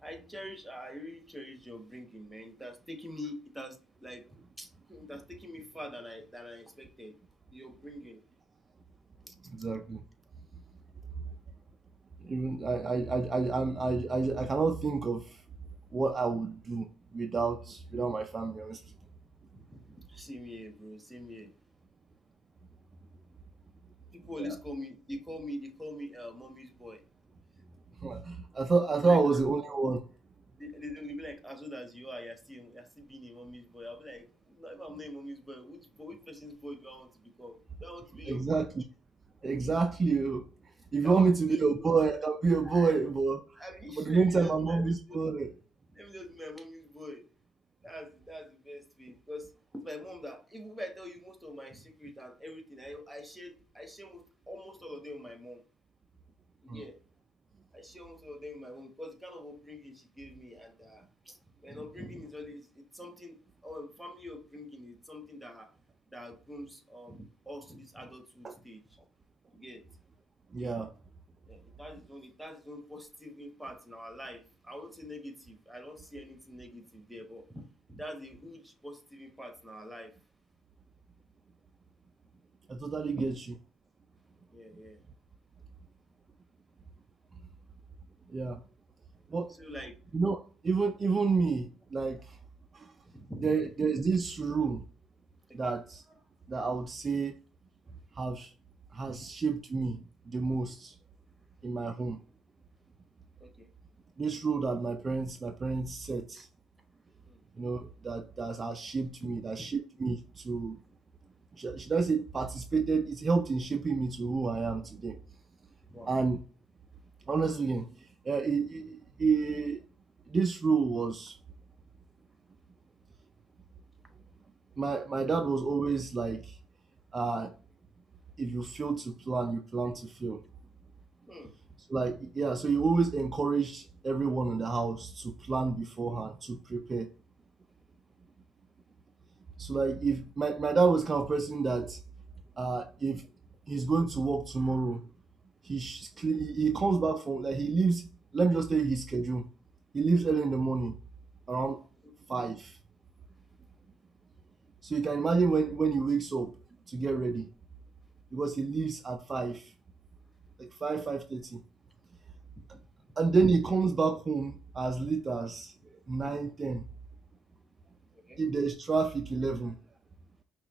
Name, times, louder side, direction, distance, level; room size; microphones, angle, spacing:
voice 1, 0.0-7.2 7.5-8.2 9.3-9.4 19.5-21.5 24.1-27.0 28.9-29.4 30.6-38.6 41.0-41.8 42.6-43.0 43.6-45.2 45.9-47.2 47.8-55.6 56.6-57.0 57.7-65.7 66.1-69.1 69.5-69.8 71.5-80.1 83.2-83.3 84.5-85.0 89.6-90.0 93.1-93.7 95.5-95.7 99.1-99.3 103.4-103.7 107.2-107.4 109.2-109.7 115.9-116.2 125.2-125.3 131.3-131.5 146.5-146.6 152.0-152.1 162.6-162.7 168.1-168.4, left 1 dB, 5° right, 1.1 m, -45 dB
voice 2, 9.5-10.0 12.2-15.4 15.9-16.9 17.1-18.8 28.0-30.0 38.3-38.8 39.4-40.5 40.9-43.4 44.0-45.5 56.7-56.8 68.4-68.6 70.5-70.9 82.7-83.3 88.3-88.6 89.3-89.5 90.1-92.4 92.7-92.9 93.4-94.8 95.5-96.0 96.5-97.3 98.2-98.5 98.9-100.9 101.6-102.2 104.2-106.5 107.6-110.8 111.6-115.2 116.1-116.4 117.3-117.9 118.3-119.8 120.3-121.4 124.8-126.6 127.1-127.5 128.4-130.4 131.9-137.1 139.6-142.0 142.6-143.2 143.7-145.0 145.6-148.1 148.3-149.5 149.9-151.0 151.5-151.8 152.3-152.8 154.8-156.6 156.9-157.5 158.3-159.7 160.6-161.6 163.2-165.7 166.1-166.8 168.4-169.8, right 4 dB, 30° right, 0.4 m, -29 dB
5.7 x 2.3 x 2.9 m
cardioid pair, 90°, 0 cm